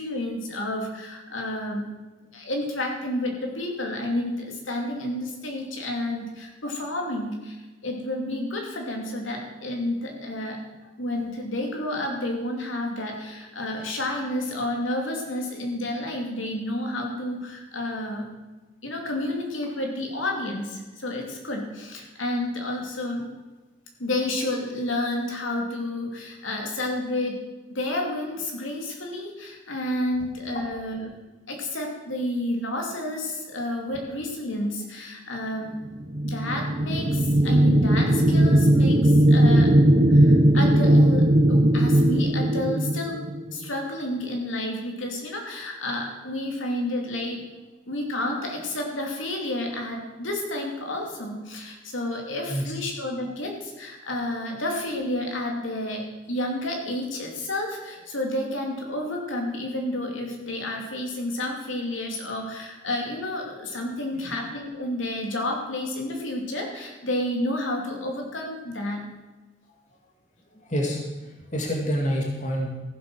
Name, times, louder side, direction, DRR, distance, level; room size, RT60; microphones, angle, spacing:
voice 1, 0.0-1.9 2.3-10.6 11.0-18.3 18.8-23.3 24.0-27.4 27.7-31.1 31.5-35.7 36.2-39.7 40.1-43.2 43.5-47.4 47.9-69.0, left 1 dB, 80° left, 1 dB, 2.7 m, -30 dB
sound 1, 36.0-43.7, right 1 dB, 35° right, 0.9 m, -18 dB
voice 2, 70.5-72.7, equal, 40° left, 0 dB, 2.0 m, -28 dB
15.0 x 8.1 x 6.2 m, 1.2 s
head